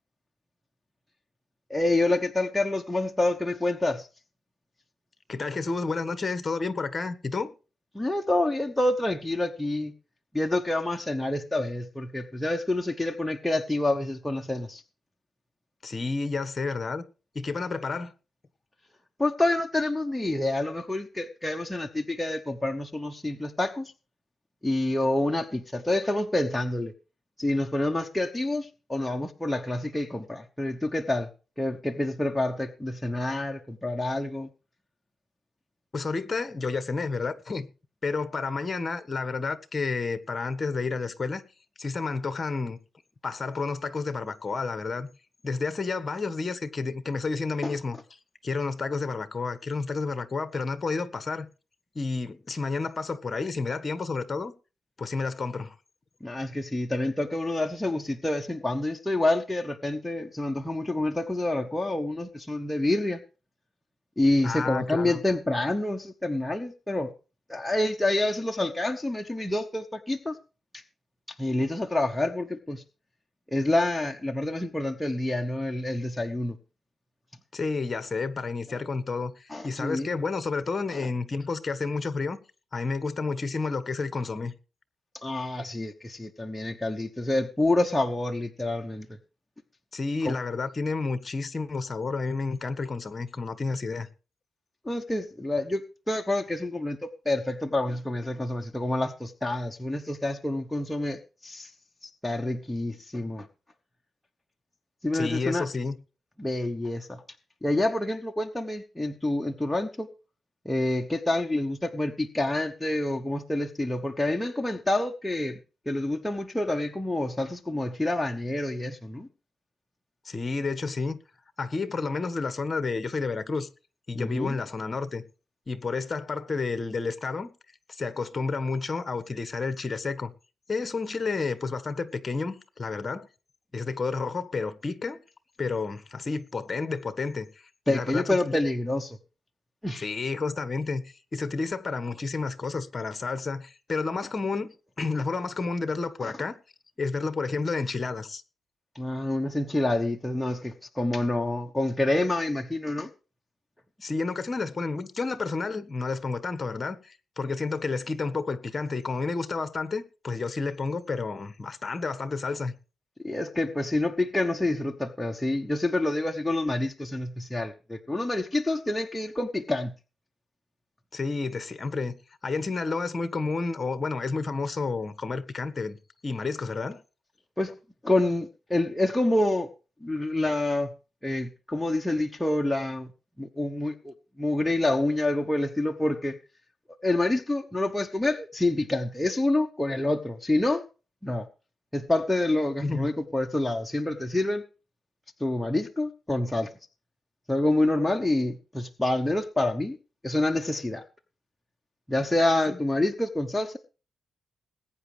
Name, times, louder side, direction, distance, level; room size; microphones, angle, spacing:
voice 1, 1.7-4.1 7.9-9.9 10.3-14.8 19.2-23.9 24.6-26.9 27.4-31.3 31.6-34.5 47.6-47.8 56.2-63.2 64.2-67.1 67.5-70.4 70.7-70.8 71.3-72.8 73.5-76.6 79.5-80.1 80.9-81.0 85.1-89.1 90.2-90.3 94.8-101.7 102.0-103.5 105.0-105.7 106.4-107.2 107.6-110.1 110.6-115.6 115.9-119.3 124.1-124.6 137.9-139.2 139.8-140.1 146.2-146.3 148.9-153.1 163.2-169.9 177.6-177.7 178.0-179.7 180.0-180.9 181.2-183.1 183.4-186.4 187.0-190.8 191.2-191.5 191.9-194.6 195.4-196.7 197.5-200.0 200.2-201.1 202.1-203.8, left 1 dB, 5° left, 1.0 m, -27 dB
voice 2, 5.3-7.5 15.8-17.0 17.3-18.1 35.9-37.7 38.0-41.4 41.8-42.8 43.2-45.1 45.4-48.0 48.4-51.5 51.9-54.5 55.0-55.7 64.4-65.2 77.5-82.4 82.7-84.5 89.9-94.1 105.1-106.0 120.2-121.2 121.6-123.7 124.1-125.2 125.7-127.5 127.9-130.3 130.7-133.3 133.7-135.2 135.6-137.5 137.9-138.6 140.0-144.7 145.0-146.6 147.0-148.4 154.0-162.7 171.1-172.2 172.4-176.0 176.2-177.0 192.8-193.1 202.7-202.8, left 4 dB, 30° left, 1.4 m, -30 dB
20.5 x 9.4 x 3.3 m
wide cardioid pair, 140°, 0 cm